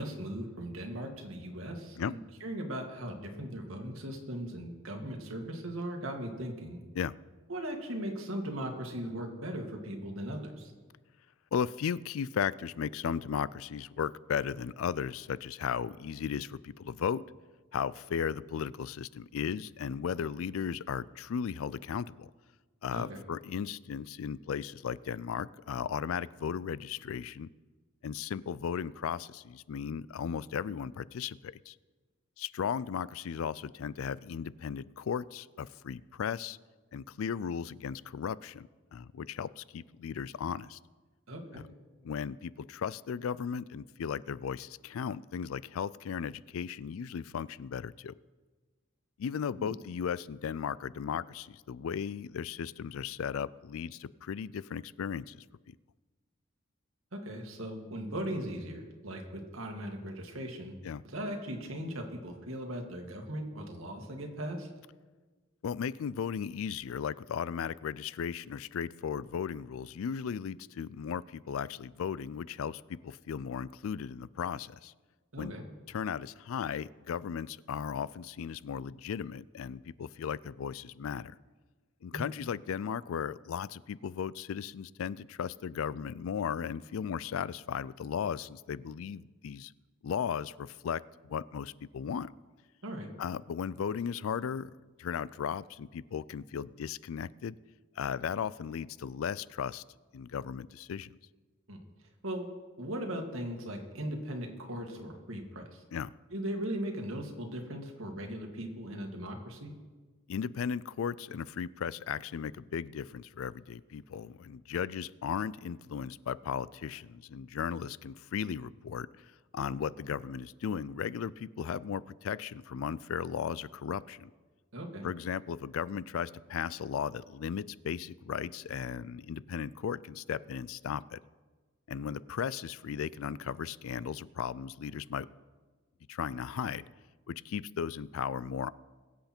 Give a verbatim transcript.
moved from Denmark to the U S, Yep. hearing about how different their voting systems and government services are got me thinking, Yeah. what actually makes some democracies work better for people than others? Well, a few key factors make some democracies work better than others, such as how easy it is for people to vote, how fair the political system is, and whether leaders are truly held accountable. Uh, Okay. For instance, in places like Denmark, uh, automatic voter registration and simple voting processes mean almost everyone participates. Strong democracies also tend to have independent courts, a free press, and clear rules against corruption, uh, which helps keep leaders honest. Okay. When people trust their government and feel like their voices count, things like healthcare and education usually function better too. Even though both the U S and Denmark are democracies, the way their systems are set up leads to pretty different experiences for people. Okay, so when voting is easier, like with automatic registration, Yeah. does that actually change how people feel about their government or the laws that get passed? Well, making voting easier, like with automatic registration or straightforward voting rules, usually leads to more people actually voting, which helps people feel more included in the process. When Okay. turnout is high, governments are often seen as more legitimate and people feel like their voices matter. In countries like Denmark, where lots of people vote, citizens tend to trust their government more and feel more satisfied with the laws since they believe these laws reflect what most people want. All right. Uh, but when voting is harder, turnout drops, and people can feel disconnected, uh, that often leads to less trust in government decisions. Hmm. Well, what about things like independent courts or free press? Yeah. Do they really make a noticeable difference for regular people in a democracy? Independent courts and a free press actually make a big difference for everyday people. When judges aren't influenced by politicians and journalists can freely report on what the government is doing, regular people have more protection from unfair laws or corruption. Okay. For example, if a government tries to pass a law that limits basic rights, an independent court can step in and stop it. And when the press is free, they can uncover scandals or problems leaders might be trying to hide, which keeps those in power more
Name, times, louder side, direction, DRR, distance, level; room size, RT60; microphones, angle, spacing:
voice 1, 0.0-6.8 7.5-10.7 22.9-23.2 41.3-41.6 49.6-49.7 57.1-60.8 61.0-64.7 75.3-75.6 82.1-82.3 92.8-93.1 101.7-101.8 102.2-102.5 102.8-105.8 106.3-109.7 124.7-125.1, right 1 dB, 80° right, 3 dB, 2.0 m, -38 dB
voice 2, 11.5-17.3 17.7-22.3 22.8-27.5 28.0-31.7 32.4-36.6 36.9-40.8 41.5-41.6 42.0-48.1 49.2-55.8 60.8-61.0 65.6-74.9 75.4-75.5 75.9-81.3 82.0-89.7 90.0-92.3 93.2-94.7 95.0-97.6 98.0-99.8 100.1-101.2 105.9-106.1 110.3-119.3 119.5-124.3 125.0-131.2 131.9-135.3 136.1-136.8 137.3-138.7, left 7 dB, 80° left, 20 dB, 0.4 m, -36 dB
21.5 x 8.1 x 4.4 m, 1.3 s
head